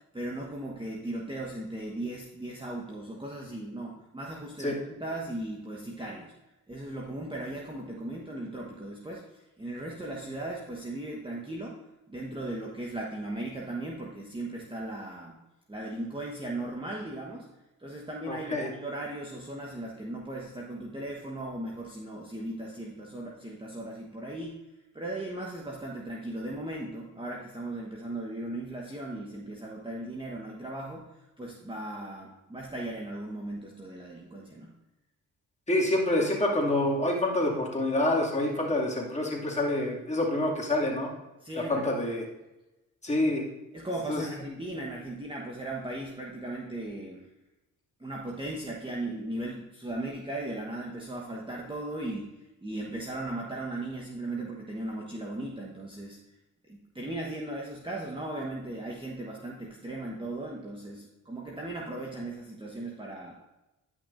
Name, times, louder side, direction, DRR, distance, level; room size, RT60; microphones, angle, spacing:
voice 1, 0.1-6.3 6.7-11.8 12.1-15.4 15.7-17.5 17.8-24.6 24.9-31.1 31.4-34.7 41.4-41.8 43.7-47.3 48.0-52.3 52.6-56.2 56.7-63.4, right 1 dB, 15° right, -2 dB, 1.2 m, -37 dB
voice 2, 18.3-18.7 35.7-41.1 41.6-42.2 43.0-43.4 44.1-44.3, left 1 dB, 20° left, -3 dB, 2.4 m, -27 dB
10.5 x 6.1 x 2.6 m, 0.99 s
cardioid pair, 65°, 33 cm